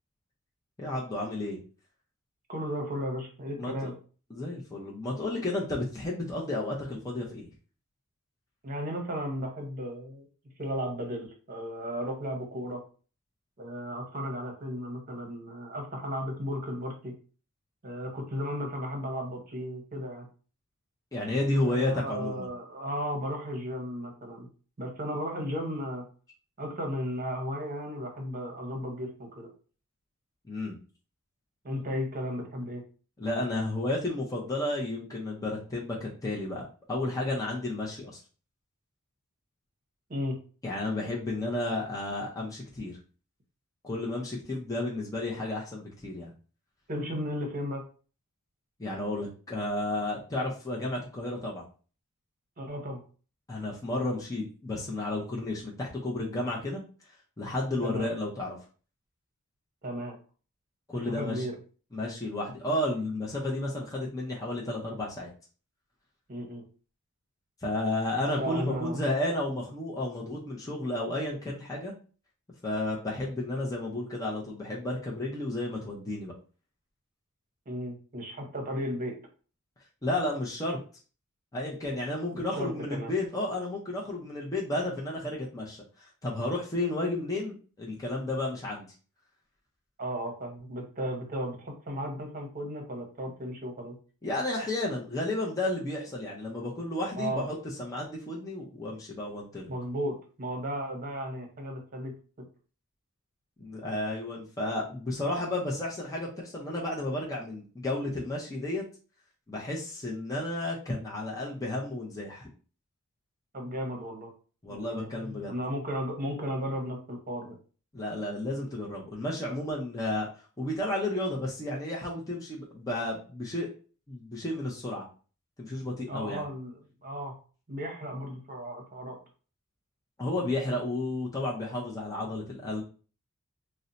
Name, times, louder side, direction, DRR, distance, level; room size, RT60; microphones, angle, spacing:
voice 1, 0.8-1.6 3.6-3.9 4.3-7.5 21.1-22.5 30.5-30.8 33.2-38.2 40.6-43.0 43.8-46.3 48.8-51.6 53.5-56.8 57.4-58.6 60.9-61.4 61.9-65.3 67.6-71.9 72.6-76.3 80.0-80.8 81.5-88.9 94.2-99.7 103.6-108.8 109.5-112.5 114.6-115.5 117.9-120.3 120.6-123.7 124.1-125.0 125.6-126.4 130.2-132.8, left 1 dB, 15° left, -4 dB, 0.5 m, -32 dB
voice 2, 2.5-3.9 8.6-10.3 10.6-12.8 13.6-17.1 17.8-20.3 21.6-24.5 24.8-26.0 26.6-29.5 31.6-32.8 40.1-40.4 46.9-47.8 52.6-53.0 57.8-58.1 59.8-60.2 60.9-61.6 66.3-66.6 68.3-69.0 77.7-79.1 82.5-83.1 90.0-94.0 97.2-97.5 99.7-102.1 113.5-114.3 114.7-117.5 126.1-127.4 127.7-129.2, equal, 40° right, 2 dB, 0.8 m, -35 dB
2.6 x 2.1 x 3.8 m, 0.38 s
head